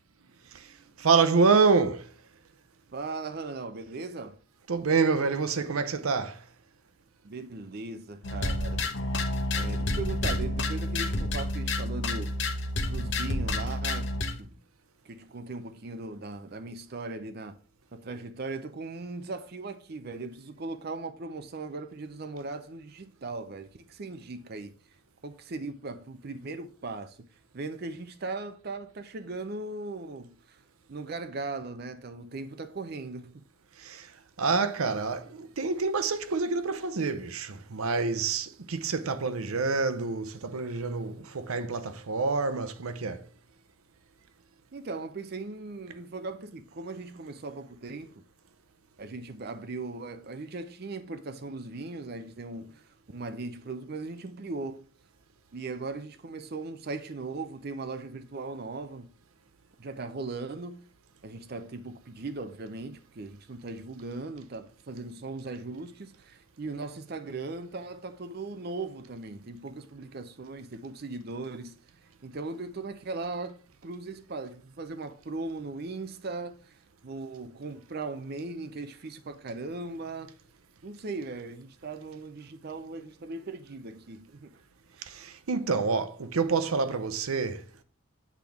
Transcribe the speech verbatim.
Fala, João! Fala, Ranão, beleza? Tô bem, meu velho. E você, como é que você tá? Beleza, cara. É, vou perguntar, depois daquele papo que a gente falou do, dos vinhos lá, que eu te contei um pouquinho do, da, da minha história ali na, na trajetória, eu tô com um desafio aqui, velho. Eu preciso colocar uma promoção agora pro Dia dos Namorados no digital, velho. O que, que você indica aí? Qual que seria o, o primeiro passo? Vendo que a gente tá, tá, tá chegando no gargalo, né? Tá, o tempo tá correndo. Ah, cara, tem, tem bastante coisa que dá pra fazer, bicho. Mas o que, que você tá planejando? Você tá planejando focar em plataformas? Como é que é? Então, eu pensei em, em focar porque assim, como a gente começou há pouco tempo, a gente abriu... A, a gente já tinha importação dos vinhos, né? A gente tem um, uma linha de produtos, mas a gente ampliou. E agora a gente começou um site novo, tem uma loja virtual nova, já tá rolando. A gente tá, tem pouco pedido, obviamente, porque a gente não tá divulgando, tá fazendo só uns ajustes. E o nosso Instagram tá, tá todo novo também, tem poucas publicações, tem poucos seguidores. Então eu tô naquela cruz e espada, vou fazer uma promo no Insta, vou comprar um mailing que é difícil pra caramba. Não sei, velho, a gente tá no, no digital, a gente tá meio perdido aqui. Então, ó, o que eu posso falar pra você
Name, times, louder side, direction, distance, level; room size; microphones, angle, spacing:
voice 1, 1.0-2.1 4.7-6.4 33.8-34.1 34.4-43.2 85.0-87.8, right 4 dB, 90° right, 0.7 m, -27 dB
voice 2, 2.9-4.4 7.2-8.9 9.5-12.3 12.9-14.6 15.0-17.6 17.9-24.7 25.2-27.2 27.5-30.6 30.9-33.4 44.7-48.2 49.0-54.9 55.5-59.1 59.8-60.8 61.2-71.7 72.2-73.6 73.8-80.3 80.8-84.5, right 3 dB, 50° right, 0.5 m, -38 dB
sound 1, 8.2-14.4, left 1 dB, 55° left, 0.9 m, -29 dB
8.2 x 3.5 x 5.8 m
head